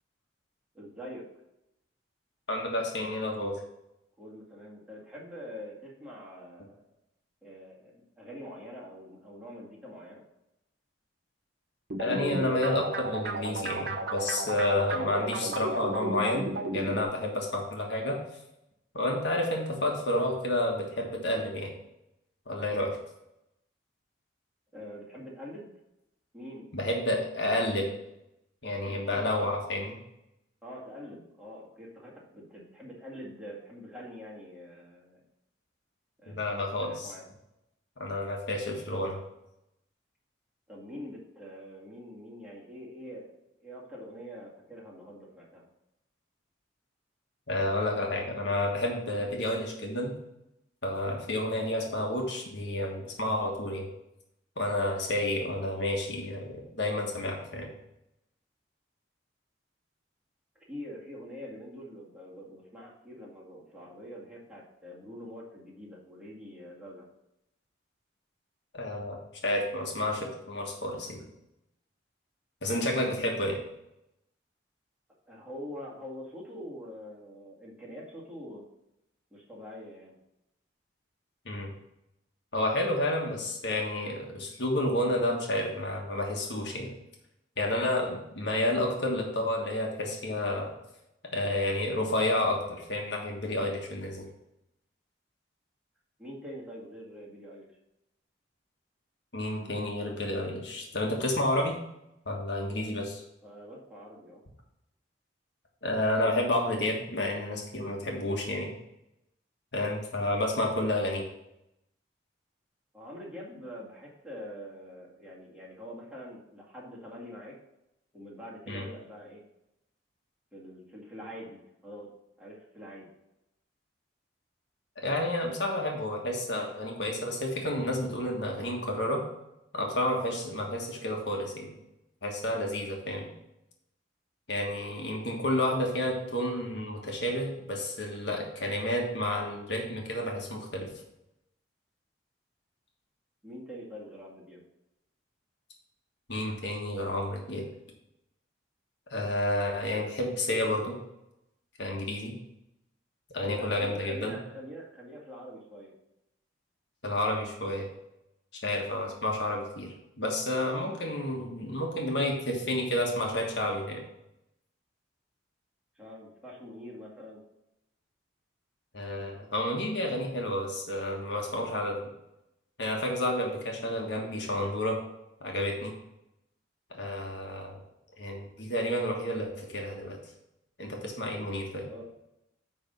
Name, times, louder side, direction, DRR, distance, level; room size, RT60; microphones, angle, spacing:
voice 1, 0.7-1.2 4.2-6.8 7.4-10.2 22.7-22.9 24.7-25.7 26.3-26.7 28.8-29.3 30.6-35.2 36.2-36.4 36.8-37.3 40.7-43.3 43.6-45.6 60.7-67.1 72.7-73.3 75.3-78.6 79.3-80.2 96.2-97.7 103.4-104.4 112.9-117.6 118.1-119.4 120.5-122.1 122.4-123.1 143.4-144.6 153.5-155.9 166.0-167.4 181.9-182.0, equal, 5° right, -6 dB, 2.0 m, -45 dB
voice 2, 2.5-3.6 12.0-18.2 18.9-21.7 22.5-22.9 26.7-27.9 28.6-30.0 36.3-37.1 38.0-39.2 47.5-50.1 50.8-53.9 54.6-57.7 68.7-71.2 72.6-73.6 81.4-81.7 82.5-86.9 87.6-90.7 91.3-94.3 99.3-101.7 102.2-103.2 105.8-108.7 109.7-111.2 118.7-118.8 125.0-129.2 129.7-131.7 132.2-133.3 134.5-140.9 146.3-147.7 149.1-151.0 151.8-152.3 153.3-154.4 157.0-157.9 158.6-164.0 168.9-172.1 172.8-175.0 175.4-175.9 176.9-177.8 178.2-180.2 180.8-181.9, left 1 dB, 65° left, 0 dB, 1.5 m, -30 dB
sound 1, 11.9-17.0, right 2 dB, 55° right, 0.7 m, -33 dB
9.7 x 3.5 x 5.4 m, 0.85 s
head